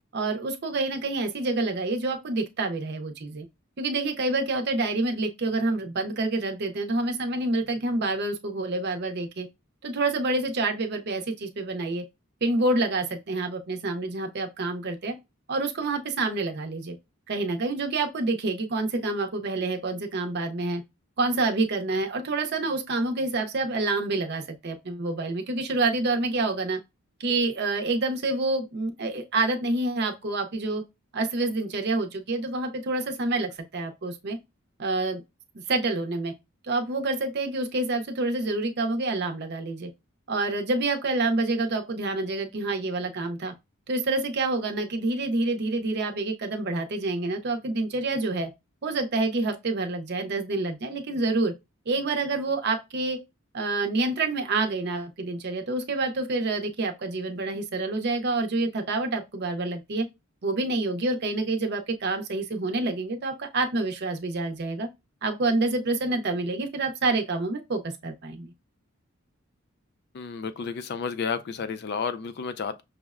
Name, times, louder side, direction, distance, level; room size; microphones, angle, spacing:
voice 1, 0.1-3.5 3.8-9.5 9.8-12.0 12.4-15.2 15.5-17.0 17.3-20.8 21.2-26.8 27.2-30.8 31.1-34.4 34.8-35.2 35.5-36.3 36.6-39.9 40.3-43.5 43.9-48.5 48.8-51.5 51.9-53.2 53.5-60.1 60.4-64.9 65.2-68.5, right 2 dB, 50° right, 0.6 m, -27 dB
voice 2, 70.1-72.8, left 5 dB, 50° left, 0.3 m, -31 dB
6.0 x 2.1 x 2.4 m
head